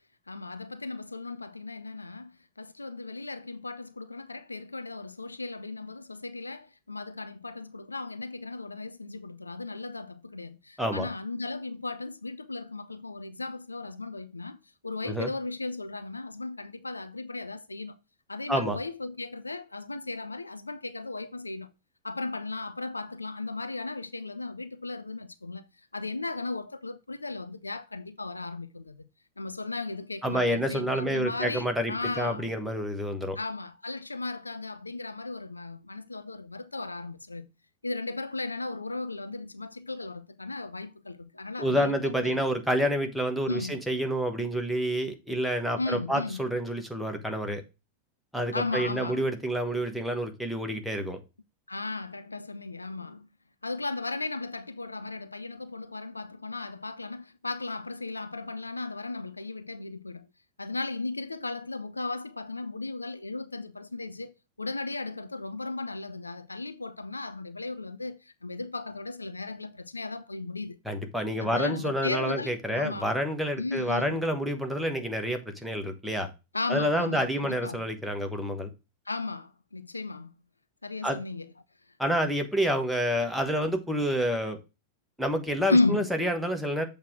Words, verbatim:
ஆமா. அத பத்தி நம்ம சொல்லணும்னு பார்த்தீங்கன்னா என்னன்னா, ஃபர்ஸ்ட்டு வந்து வெளியில இருக்க இம்பார்ட்டன்ஸ் குடுக்குறோம்னா, கரெக்ட் இருக்க வேண்டியது ஒரு சோசியல் அப்டின்னும்போது சொசைட்டில நம்ம அதுக்கான இம்பார்ட்டன்ஸ் குடுக்குறோம். அவங்க என்ன கேட்குறாங்க, அத உடனே செஞ்சு குடுத்துறோம். அது நல்லது தான் தப்பு கிடையாது. ஆமா. ஆனா அந்த அளவுக்கு இம்பார்ட்டன்ஸ் வீட்டுக்குள்ள இருக்க மக்களுக்கும் ஒரு எக்ஸாம்பிள்ஸ்ல ஒரு ஹஸ்பண்ட் ஒய்ஃப்னா, ஒரு ஒய்ஃப் ம்ஹ்ம். ஏதோ ஒரு விஷயம் சொல்றாங்கன்னா, ஹஸ்பண்ட் கண்டிப்பா அத அக்ரி பண்ணி ஏதாவது செய்யணும். அதே மாரி ஆமா. ஒய்ஃப் கேட்கிறத ஹஸ்பண்ட் செய்ற மாரி, ஹஸ்பண்ட் கேட்கிறத ஒய்ஃப்பும் செய்யணும். அப்புறம் பண்ணலாம், அப்புறம் பார்த்துக்கலாம். அந்த மாரியான விஷயங்கள் வந்து நம்ம வீட்டுக்குள்ள இருக்குதுன்னு வச்சுக்கோங்களேன். அது என்ன ஆகும்னா, ஒருத்தருக்கு ஒரு புரிதல்ல வந்து கேப் கண்டிப்பா வர ஆரம்பிக்குங்க அது. நம்ம சொன்னா இவங்க எதுவும் கேட்க ஆமா. என்ன மாட்டேங்கிறாங்க. சொன்னாலுமே ஒரு இவரு கேட்க மாரி மாட்டாரு. ஆ. இப்படித்தான் அப்படிங்கிற மாரி ஒரு இது வந்துரும். ஆமா. அலட்சியமா இருக்காங்க அப்படிங்கிற மாரி ஒரு ம மனசுல வந்து ஒரு வருத்தம் வர ஆரம்பிச்சுரும். இது ரெண்டு பேருக்குள்ள என்னன்னா, ஒரு உறவுகள்ல வந்து நிச்சயமா சிக்கல்கள் வரதுக்கான வாய்ப்புகள் இருக்கு. அதனால அத வந்து உதாரணத்துக்கு பார்த்தீங்கன்னா, ஒரு கல்யாண வீட்ல வந்து ஒரு ம். விஷயம் செய்யணும் அப்படின்னு சொல்லி, இல்ல நான் அப்புறம் ம், பார்த்து ம். சொல்றேன்னு சொல்லி சொல்லுவாரு கணவரு. ஆமா, அதுக்கப்புறம் என்ன ஆமா. முடிவெடுத்தீங்களா? முடிவெடுத்தீங்களான்னு ஒரு கேள்வி ஓடிக்கிட்டே இருக்கும். ஆ கரெக்ட்டா சொன்னீங்க. ஆமா. அதுக்குள்ள அந்த வரனே நம்மள தட்டி போடுற மாரி ஆயிடும். பையனுக்கும், பொண்ணுக்கும் வரன் பார்த்துருக்கோம்னா, அத பார்க்கலான்னா, பார்க்கலாம், அப்புறம் செய்யலாம், அப்புறம் பண்ணலான்னா, அந்த வரன் நம்மள கைய விட்டே மீறி போயிடும். அதனால இன்னைக்கு இருக்க காலத்துல முக்காவாசி பார்த்தீங்கன்னா, முடிவுகள் எழுபத்தி ஐந்து சதவீதம் உடனடியா எடுக்கிறது ரொம்ப ரொம்ப நல்லதுங்க. அத தள்ளி போட்டோம்னா, அதனுடைய விளைவுகள் வந்து நம்ம எதிர்பார்க்கிறத விட சில நேரங்கள்ல பிரச்சனையா தான் போய் முடியுது. கண்டிப்பா. நீங்க அதனால வரன் நம்மளுடைய சொன்னதுனால தான் தேர்வுகள் கேட்கிறேன். ஆமா. வரன்கள் எடுத்து ம். வரன்கள முடிவு பண்றதுல இன்னைக்கு நெறைய பிரச்சனைகள் இருக்கு இல்லையா? ஆமா. அதுல தான் வந்து இருக்கு. அதிகமா நேரம் கண்டிப்பா. செலவழிக்கிறாங்க குடும்பங்கள். ஆமா. நிச்சயமா. சரியா அத் சொன்னீங்க. ஆனா அது எப்படி அவங்க அதுல வந்து குழு நமக்கு எல்லா ம். விஷயங்களும் சரியா இருந்தாலும் சில நேரம்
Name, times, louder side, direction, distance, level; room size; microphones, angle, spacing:
voice 1, 0.3-14.6 14.8-18.0 18.3-21.7 22.0-25.7 25.9-29.1 29.4-32.5 33.4-37.5 37.8-42.4 43.5-43.8 45.8-46.4 48.5-49.2 51.7-53.3 53.6-60.3 60.6-70.8 71.4-73.1 73.6-74.1 76.5-77.8 79.1-80.3 80.8-81.5 85.7-86.1, left 3 dB, 80° left, 0.5 m, -35 dB
voice 2, 30.2-33.4 41.6-47.6 48.3-51.2 70.8-76.3 76.7-78.7 81.0-81.2 82.0-84.6 85.2-86.9, equal, ahead, 1.3 m, -28 dB
7.4 x 3.6 x 6.0 m
figure-of-eight pair, 90°, 0 cm